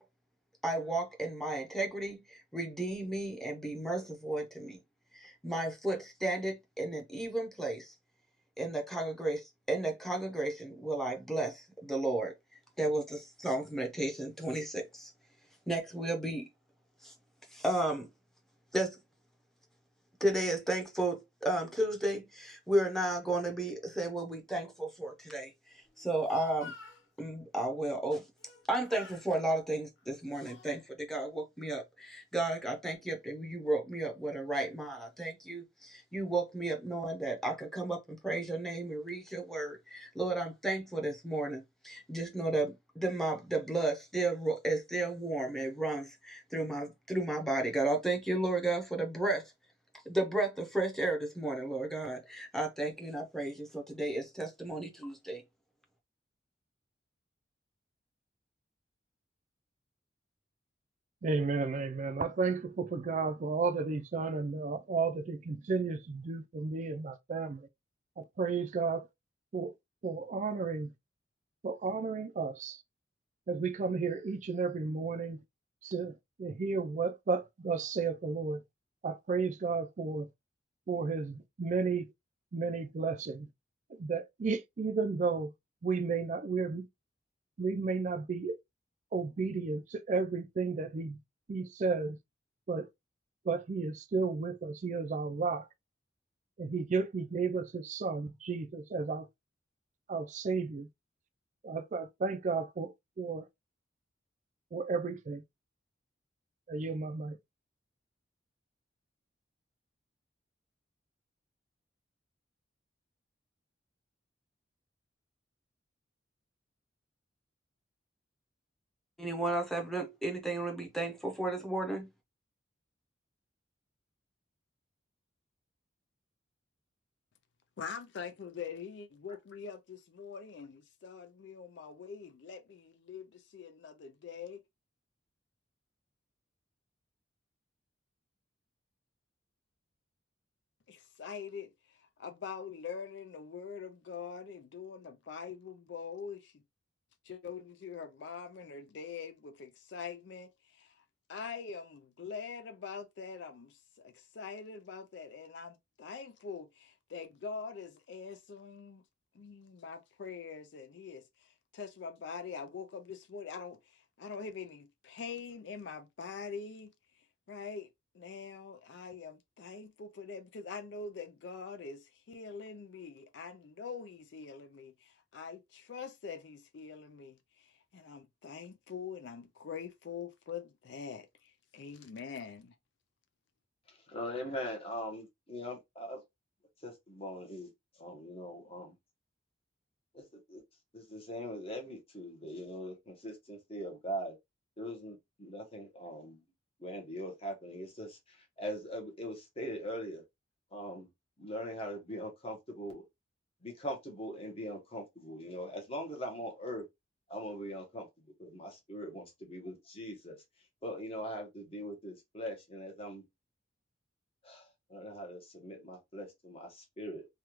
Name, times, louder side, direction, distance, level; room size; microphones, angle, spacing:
voice 1, 0.6-4.8 5.1-7.9 8.6-12.3 12.8-15.1 15.7-16.5 17.0-17.1 17.5-18.1 18.7-19.0 20.2-25.5 26.0-26.7 27.2-28.2 28.7-49.4 50.1-55.4 119.2-122.1, right 2 dB, ahead, 0.8 m, -33 dB
Speech, 26.0-27.0 28.4-28.6 28.9-29.3 30.0-30.8, left 4 dB, 90° left, 0.7 m, -49 dB
voice 2, 61.2-67.7 68.2-69.1 69.5-69.7 70.0-70.9 71.6-72.8 73.5-75.4 75.8-78.6 79.0-80.3 80.9-82.1 82.5-83.5 84.0-85.5 85.8-86.9 87.6-88.6 89.1-91.2 91.5-92.2 92.7-92.9 93.4-95.7 96.6-99.3 100.1-100.9 101.6-103.5 104.7-105.4 106.7-107.4, right 4 dB, 40° right, 0.4 m, -33 dB
voice 3, 127.8-134.6 140.9-146.6 147.3-151.0 151.3-159.0 159.3-166.9 167.5-167.9 168.1-182.7, left 6 dB, 70° left, 0.4 m, -44 dB
voice 4, 183.9-186.2 186.8-187.7 188.0-188.9 190.1-190.6 190.9-194.4 194.8-196.4 196.8-200.2 200.7-201.1 201.4-203.0 203.6-206.9 207.3-208.1 208.4-210.4 210.8-213.2 214.4-217.3, equal, 30° left, 1.0 m, -41 dB
3.3 x 2.3 x 2.9 m
head